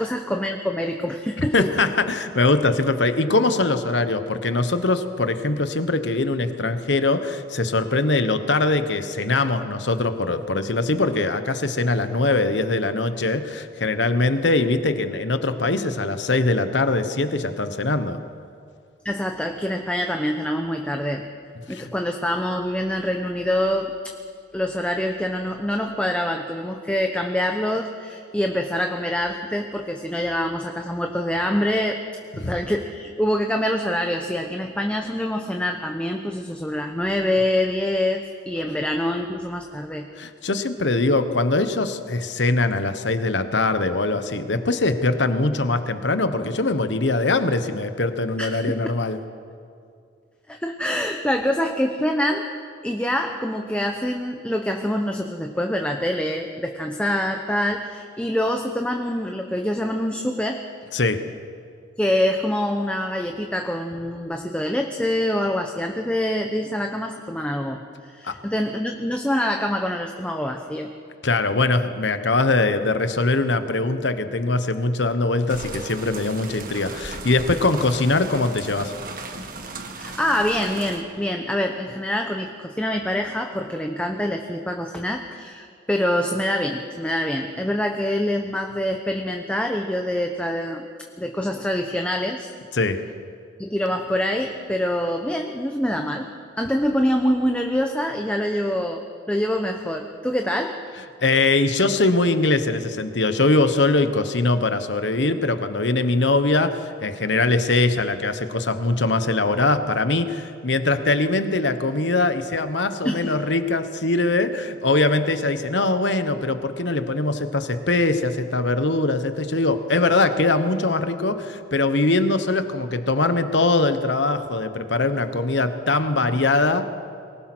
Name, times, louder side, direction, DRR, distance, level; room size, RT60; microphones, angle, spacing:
voice 1, 0.0-1.7 19.0-21.3 21.7-24.1 24.5-32.0 32.4-40.1 48.4-48.8 50.5-52.5 52.8-60.7 62.0-70.9 80.0-90.9 91.2-92.5 93.6-96.3 96.6-100.8 113.0-113.3, left 1 dB, 5° left, 3 dB, 0.9 m, -25 dB
voice 2, 1.4-18.2 21.7-21.9 32.4-32.5 40.2-49.2 60.9-61.3 68.2-68.3 71.2-78.9 92.7-93.0 101.2-126.9, left 2 dB, 80° left, 10 dB, 1.2 m, -22 dB
sound 1, 75.5-81.0, right 3 dB, 50° right, 1.8 m, -36 dB
23.0 x 20.0 x 6.2 m, 2.3 s
head